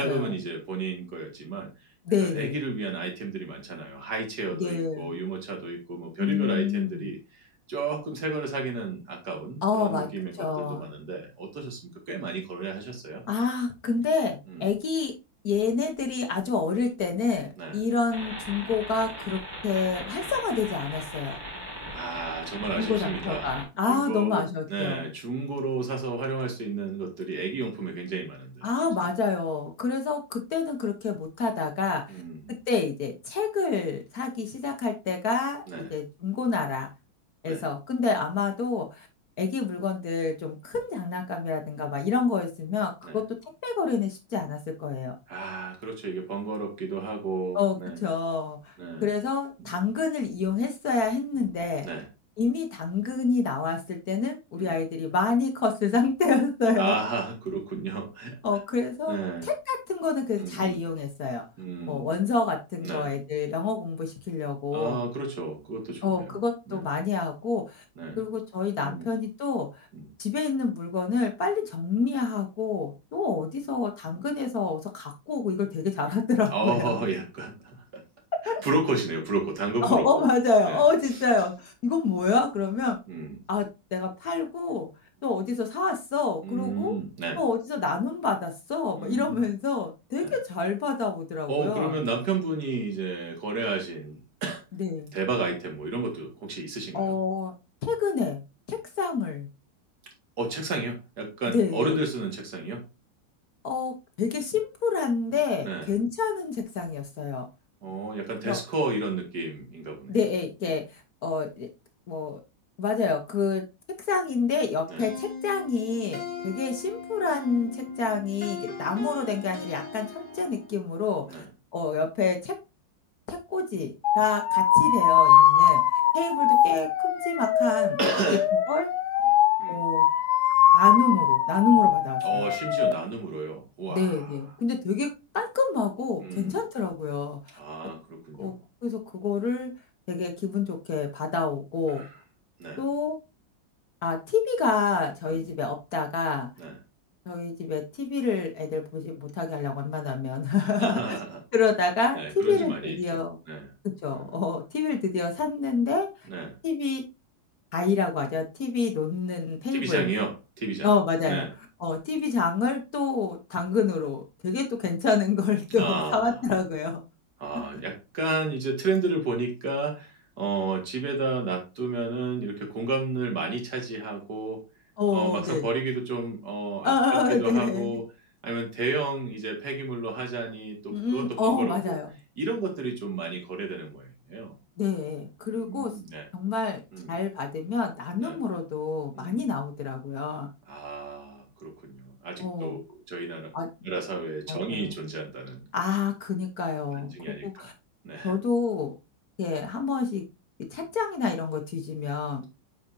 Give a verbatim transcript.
짧으면 이제 본인 거였지만 네네. 아기를 위한 아이템들이 많잖아요. 하이체어도 네. 있고 유모차도 있고 뭐 별의별 음. 아이템들이 조금 새 거를 사기는 아까운 어, 그런 느낌의 것들도 맞죠. 많은데 어떠셨습니까? 꽤 많이 거래 하셨어요? 아, 근데 음. 애기 얘네들이 아주 어릴 때는 네. 이런 중고가 그렇게 활성화되지 않았어요. 아 정말 중고 아쉽습니다. 장터가. 아, 너무 중고 네 아쉬웠죠. 중고로 사서 활용할 수 있는 것들이 애기 용품에 굉장히 많은데. 아, 맞아요. 그래서 그때는 그렇게 못 하다가 음. 그때 이제 책을 사기 시작할 때가 네. 이제 네. 중고나라에서 근데 아마도 애기 물건들 좀 큰 장난감이라든가 막 이런 거였으면 네. 그것도 택배 거래는 쉽지 않았을 거예요. 아 그렇죠. 이게 번거롭기도 하고 어, 네. 그쵸. 네. 그래서 당근을 이용했어야 했는데 네. 이미 당근이 나왔을 때는 우리 음. 아이들이 많이 컸을 상태였어요. 아 그렇군요. 어, 그래서 네. 책 같은 거는 그래도 잘 음음. 이용했어요. 뭐 음. 원서 같은 거 네. 애들 영어 공부시키려고 아 그렇죠. 그것도 어, 좋네요. 네. 그것도 많이 하고 네. 그리고 저희 음. 남편이 또 음. 집에 있는 물건을 빨리 정리하고 또 어디서 당근에서 어디서 갖고 오고 이걸 되게 잘하더라고요. 어 약간 브로컷이네요, 브로컷. 당근 어, 어, 브로컷. 맞아요. 네. 어, 진짜요. "이건 뭐야?" 그러면 음. "아, 내가 팔고 또 어디서 사 왔어. 그러고 음. 네. 또 어디서 나눔받았어." 막 음. 이러면서 네. 되게 잘 어 받아오더라고요. 그러면 남편분이 이제 거래하신 네. 대박 아이템 뭐 이런 것도 혹시 있으신가요? 어, 최근에 책상을 어 책상이요? 약간 네. 어른들 쓰는 책상이요? 어, 되게 심플한데 네. 괜찮은 책상이었어요. 어 약간 그래서 데스커 이런 느낌인가 네, 보네요. 예, 이게 어 이 뭐 맞아요. 그 책상인데 옆에 네. 책장이 되게 심플한 책장이 이게 나무로 된 게 아니라 약간 천재 느낌으로 네. 어 옆에 책 책꽂이가 같이 되어 있는 테이블도 꽤 큼지막한 되게 그걸 음. 어 나눔으로, 나눔으로 어 받아왔어요. 심지어 나눔으로요? 네, 네. 우와. 근데 되게 깔끔하고 음. 괜찮더라고요. 어 아 그렇군요. 어 그래서 그거를 되게 기분 좋게 받아오고 네. 또 아, 티비가 저희 음. 집에 없다가 네. 저희 집에 티비를 애들 보지 못하게 하려고 웬만하면 그러다가 네 그런 집 티비를 많이 있죠. 드디어 네. 그쵸. 어 티비를 드디어 샀는데 네. 티비 다이라고 하죠. 티비 놓는 테이블. 티비장이요? 티비장. 어, 맞아요. 네. 어 티비장을 또 당근으로 되게 또 괜찮은 걸 또 사 아. 왔더라고요. 아 약간 이제 트렌드를 보니까 어 집에다 놔두면은 이렇게 공간을 많이 차지하고 어 어, 막상 네. 버리기도 좀 어 아아아 아깝기도 네. 하고 아니면 대형 이제 폐기물로 하자니 또 음. 그것도 어, 번거롭고 맞아요. 이런 것들이 좀 많이 거래되는 모양이에요. 네. 그리고 음 네. 정말 음. 잘 받으면 네. 나눔으로도 음. 많이 나오더라고요. 아 그렇군요. 어. 아직도 저희 나라 아 나라 사회에 정이 어. 존재한다는 아, 그니까요. 반증이 그리고 아닐까. 네. 저도 이렇게 한 번씩 이 책장이나 이런 거 뒤지면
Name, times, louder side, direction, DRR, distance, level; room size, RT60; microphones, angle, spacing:
voice 1, 0.0-1.7 2.2-7.2 7.7-11.8 12.1-13.2 14.5-14.7 17.6-17.8 21.9-23.5 23.9-28.7 32.1-32.5 35.7-35.9 37.4-37.6 43.0-43.2 45.3-48.0 48.8-49.1 49.6-49.7 51.8-52.1 54.6-54.8 56.8-58.4 59.1-59.5 60.4-60.8 61.6-62.1 62.8-63.1 64.7-66.4 66.7-66.8 68.0-68.2 68.8-69.1 69.9-70.1 76.5-78.0 78.6-80.0 80.6-80.8 83.1-83.4 86.4-87.4 89.0-89.5 90.2-90.3 91.5-94.6 95.1-97.2 100.4-102.8 105.6-105.9 107.8-110.2 114.9-115.1 121.2-121.5 128.0-128.4 129.6-129.8 132.2-134.3 136.2-136.6 137.5-138.6 142.0-142.1 142.6-142.8 145.3-145.5 146.6-146.8 150.8-151.3 152.2-153.2 153.5-153.7 154.1-154.3 156.3-156.6 159.7-160.9 161.3-161.5 165.7-166.4 167.4-174.6 175.1-178.1 178.4-182.0 182.4-184.6 185.4-186.3 186.9-187.1 188.2-188.4 189.1-189.4 190.7-192.8 193.1-193.5 193.8-195.6 197.0-197.7 198.0-198.3, right 3 dB, 55° right, 2 dB, 2.3 m, -32 dB
voice 2, 2.1-2.6 4.5-5.1 6.2-7.1 9.6-10.1 10.4-10.9 13.3-15.1 15.4-21.4 22.8-25.1 28.6-32.0 32.7-36.9 37.4-39.1 39.4-43.2 43.6-45.1 47.5-48.7 49.0-51.9 52.4-57.1 58.4-61.4 61.9-65.0 66.0-67.8 68.2-69.7 70.2-77.1 78.4-78.6 79.8-83.0 83.5-84.9 85.2-87.0 87.4-91.9 94.8-95.1 96.9-97.5 97.8-98.4 98.7-99.5 101.5-101.9 103.6-107.5 108.4-108.6 110.1-110.8 111.2-111.7 112.1-112.4 112.8-113.6 114.1-121.4 121.7-122.5 123.3-125.8 126.1-128.0 128.7-128.9 129.7-130.1 130.7-132.5 133.9-137.4 138.4-138.5 138.8-139.7 140.1-142.0 142.8-143.2 144.0-146.5 147.3-151.2 151.5-153.4 153.8-156.1 156.6-157.0 157.7-160.1 160.8-161.4 161.8-167.0 175.0-175.6 176.8-178.0 180.9-182.1 184.8-185.9 186.3-186.8 187.1-190.5 192.4-192.8 193.5-193.7 194.5-195.0 195.7-197.7 198.2-198.9 199.4-200.2 200.7-202.4, left 5 dB, 55° left, 4 dB, 1.4 m, -27 dB
sound 1, 18.1-23.6, equal, 10° right, 2.2 m, -39 dB
sound 2, 115.0-120.8, left 5 dB, 5° left, 2.0 m, -38 dB
sonido ambulancia, 124.0-132.9, left 13 dB, 75° left, 0.9 m, -21 dB
9.0 x 5.0 x 2.7 m, 0.25 s
omnidirectional pair, 2.2 m